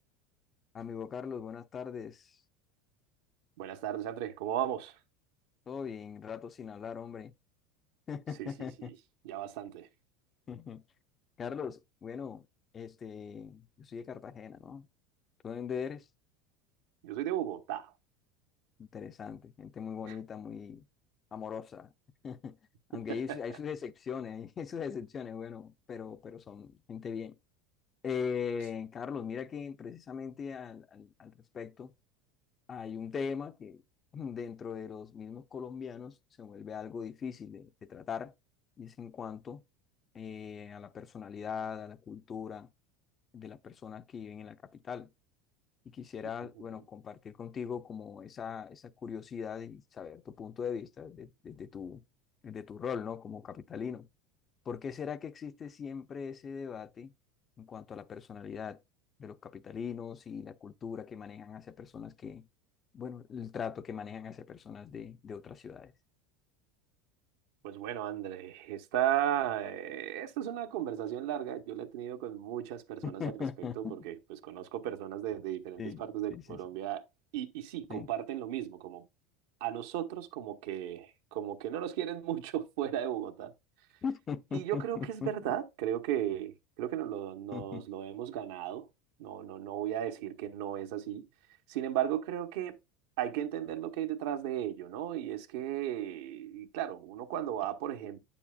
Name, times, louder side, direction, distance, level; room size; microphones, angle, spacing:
voice 1, 0.7-2.4 5.7-7.3 8.1-8.9 10.5-10.8 11.4-12.5 12.7-14.9 15.4-16.1 18.8-20.9 21.3-21.9 22.2-22.6 22.9-27.4 28.0-31.9 32.7-33.8 34.1-38.3 38.8-39.6 40.1-42.7 43.3-45.1 45.9-52.0 52.4-54.1 54.7-57.1 57.6-58.8 59.2-62.5 62.9-65.9 73.0-74.0 75.8-76.0 76.3-76.6 77.9-78.1 84.0-85.3 87.5-87.9, left 6 dB, 30° left, 0.5 m, -40 dB
voice 2, 3.6-4.9 8.4-8.5 9.2-9.9 17.0-17.9 20.0-20.1 23.1-23.4 67.6-73.3 73.6-74.1 74.4-77.0 77.3-79.0 79.6-83.5 84.5-88.9 89.2-91.2 91.7-92.8 93.2-98.2, right 11 dB, 75° right, 0.9 m, -35 dB
8.3 x 7.1 x 2.3 m
supercardioid pair, 125°, 0 cm